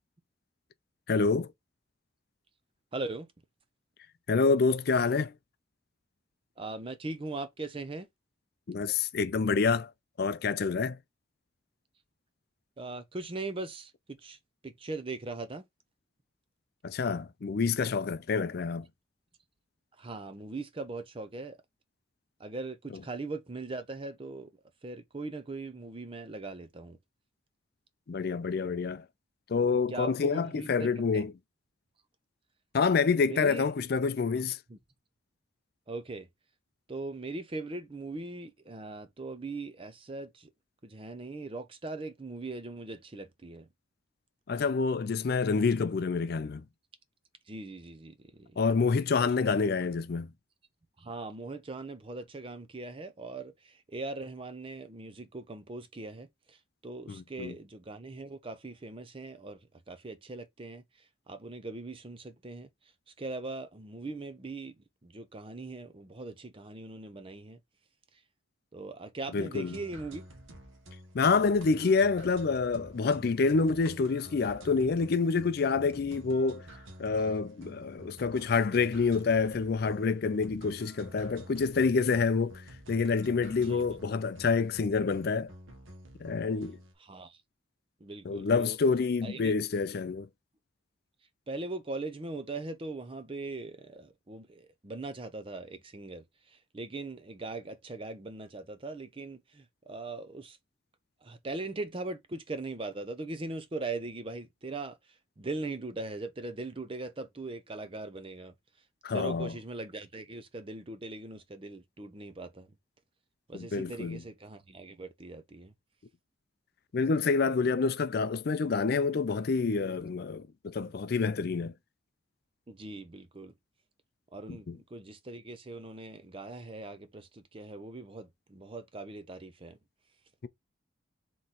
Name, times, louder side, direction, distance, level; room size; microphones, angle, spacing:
voice 1, 1.1-1.5 4.3-5.3 8.7-9.9 10.2-11.0 16.8-18.9 28.1-29.1 29.5-31.3 32.7-34.6 44.5-46.6 48.6-50.3 57.1-57.5 69.3-69.8 71.1-76.7 77.0-85.5 86.2-86.8 88.2-90.3 109.0-109.5 113.5-114.2 116.9-121.7 124.5-124.8, left 4 dB, 55° left, 0.4 m, -27 dB
voice 2, 2.9-3.3 6.6-8.1 12.8-14.4 14.6-15.6 20.0-21.6 22.4-24.5 24.8-27.0 29.9-31.2 33.2-33.6 34.7-34.8 35.9-36.3 36.9-40.5 40.8-43.7 47.5-48.6 49.4-49.5 51.0-56.6 56.8-59.6 59.9-60.8 61.3-62.7 63.2-64.7 65.0-67.6 68.7-70.2 83.5-83.8 87.0-87.4 88.0-88.8 89.2-89.5 91.5-96.2 96.7-100.6 101.2-105.0 105.4-108.5 109.1-112.7 113.5-115.7 122.7-123.5 124.3-129.8, right 3 dB, 25° right, 0.5 m, -40 dB
sound 1, 69.5-86.9, equal, 90° right, 1.2 m, -50 dB
3.9 x 3.0 x 4.1 m
head